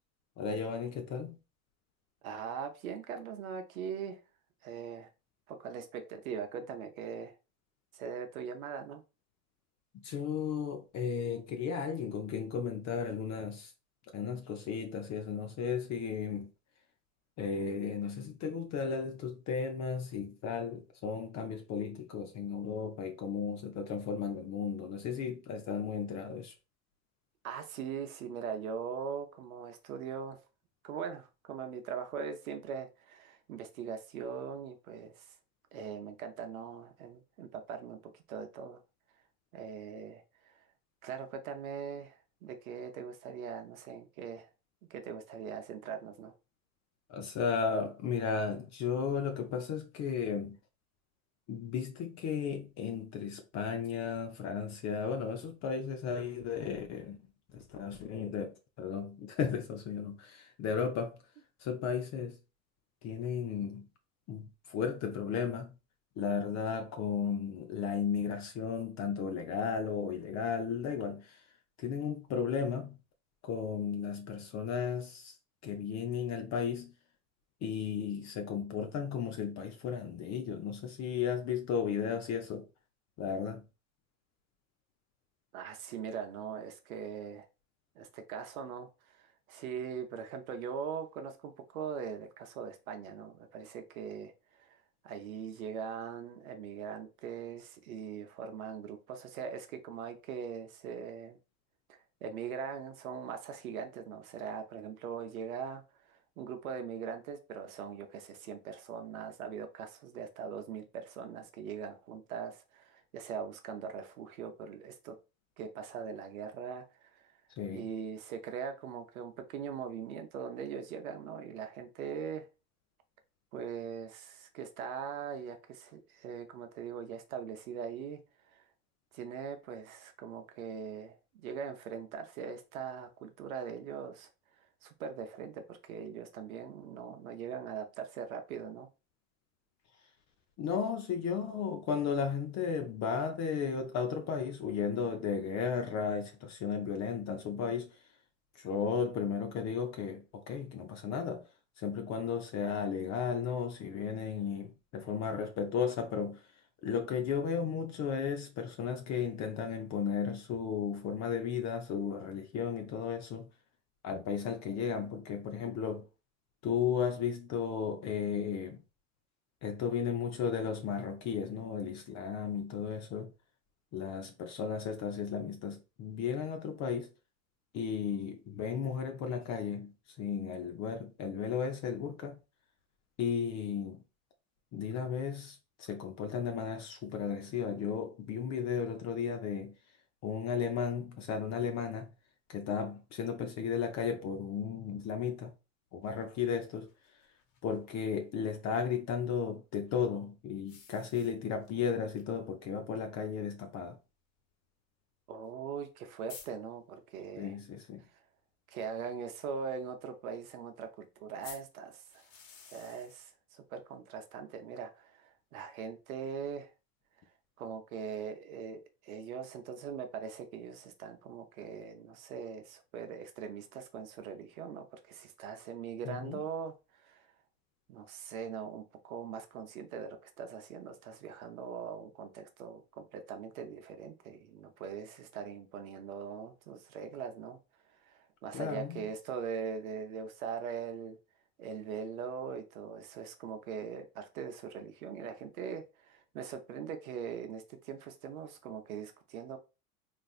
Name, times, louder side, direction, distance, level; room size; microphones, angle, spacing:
voice 1, 0.4-1.4 9.9-13.7 14.1-16.5 17.4-26.5 47.1-50.6 51.5-57.2 57.5-61.2 61.6-62.4 63.0-63.9 64.3-65.7 66.2-71.4 71.8-73.0 73.4-75.3 75.6-76.9 77.6-82.7 83.2-83.6 117.6-117.9 140.6-148.0 148.6-151.4 151.8-156.4 156.8-163.5 164.0-166.1 166.6-168.8 169.6-173.3 173.9-177.1 177.7-179.9 180.2-182.4 183.2-184.0 184.7-189.7 190.2-192.1 192.5-195.5 195.9-196.9 197.6-204.0 207.4-208.0 226.1-226.4 238.5-239.1, left 7 dB, 40° left, 0.6 m, -34 dB
voice 2, 2.2-4.2 4.6-5.1 5.5-7.4 7.9-9.0 27.4-30.4 30.8-35.3 35.7-38.8 39.5-40.6 41.0-44.5 44.9-46.3 85.5-87.5 88.0-101.4 101.9-105.8 106.1-115.1 115.6-117.3 117.7-122.5 123.5-128.2 128.5-128.6 129.1-134.3 134.8-138.9 205.3-207.6 208.7-212.2 212.7-216.7 217.6-227.3 227.9-237.6 238.0-241.2 241.6-249.6, right 7 dB, 85° right, 0.6 m, -41 dB
sound 1, 196.0-198.1 200.6-201.8 202.2-202.3 202.6-202.7 203.6-203.7 205.5-205.6 205.8-205.9 206.3-206.5 211.4-213.2, left 6 dB, 70° left, 1.0 m, -52 dB
3.9 x 2.5 x 2.4 m
hypercardioid pair, 90°, 41 cm